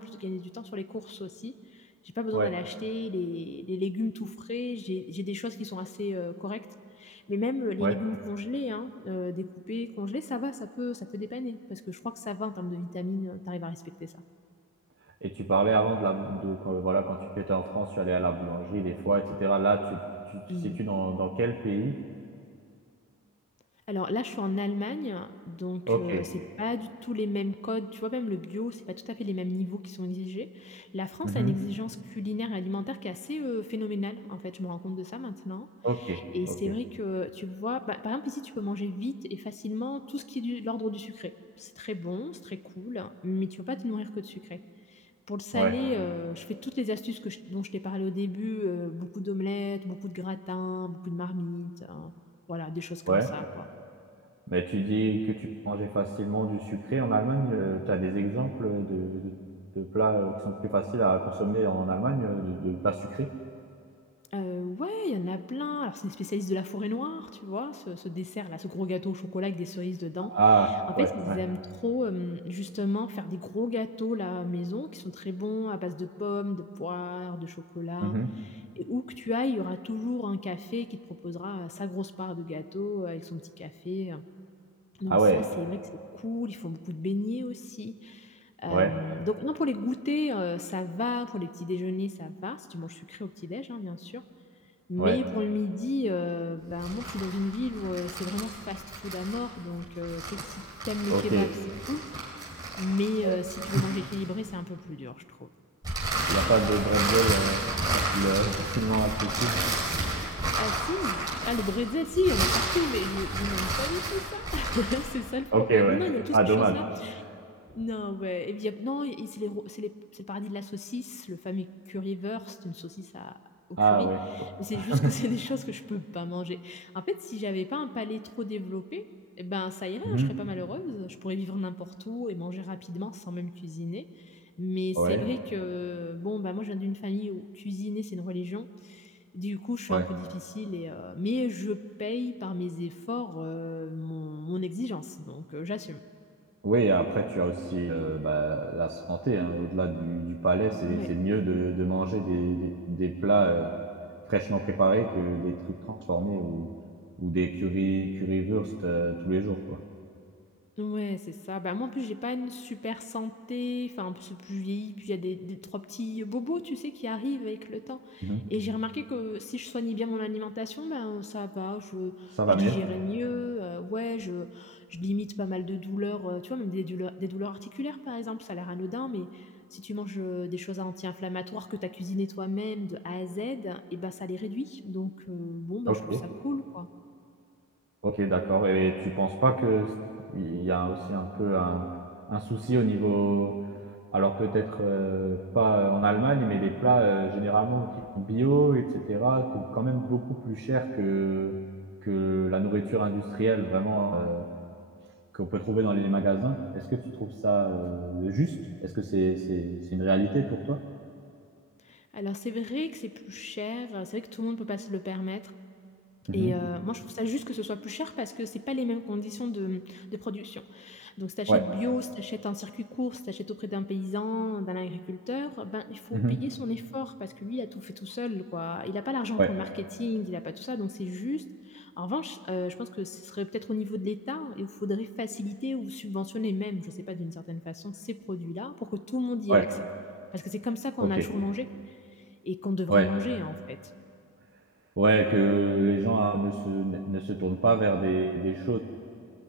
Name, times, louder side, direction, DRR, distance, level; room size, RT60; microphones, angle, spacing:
voice 1, 0.0-6.7 7.0-14.1 20.5-20.8 23.9-26.3 26.6-35.7 36.0-44.6 44.9-52.1 52.5-53.6 64.3-70.4 71.0-84.2 85.0-85.8 86.1-94.2 94.9-101.5 101.9-102.0 102.8-105.5 110.6-117.1 117.7-123.4 123.7-124.1 124.6-129.1 129.4-146.0 150.9-151.1 160.8-186.0 186.4-186.9 211.9-215.5 216.3-239.7 240.3-241.7 242.4-243.8, left 2 dB, 30° left, 13 dB, 0.6 m, -33 dB
voice 2, 15.2-20.0 20.3-21.9 25.9-26.2 31.2-31.5 35.8-36.2 45.5-45.7 53.1-53.3 54.5-59.3 59.7-63.3 70.2-70.7 71.0-71.4 78.0-78.3 85.1-85.4 88.7-88.9 95.0-95.2 101.1-101.5 103.2-103.4 103.7-103.8 106.3-107.6 107.9-109.8 115.5-116.0 116.3-116.8 123.8-124.2 124.7-125.1 130.0-130.3 135.0-135.2 139.9-140.1 146.6-153.8 154.3-156.7 157.2-159.8 168.2-168.4 172.4-172.8 185.9-186.2 188.0-189.9 190.3-191.9 192.3-193.6 194.1-201.5 202.0-204.4 205.3-208.5 208.8-210.8 216.3-216.5 221.5-221.6 226.1-226.4 229.4-229.5 239.5-239.6 241.0-241.2 242.9-243.1 245.0-248.8, right 3 dB, 55° right, 3 dB, 1.0 m, -26 dB
sound 1, 96.7-104.5 105.8-115.1, right 2 dB, 20° right, 4.7 m, -31 dB
24.0 x 19.5 x 9.9 m, 2.4 s
head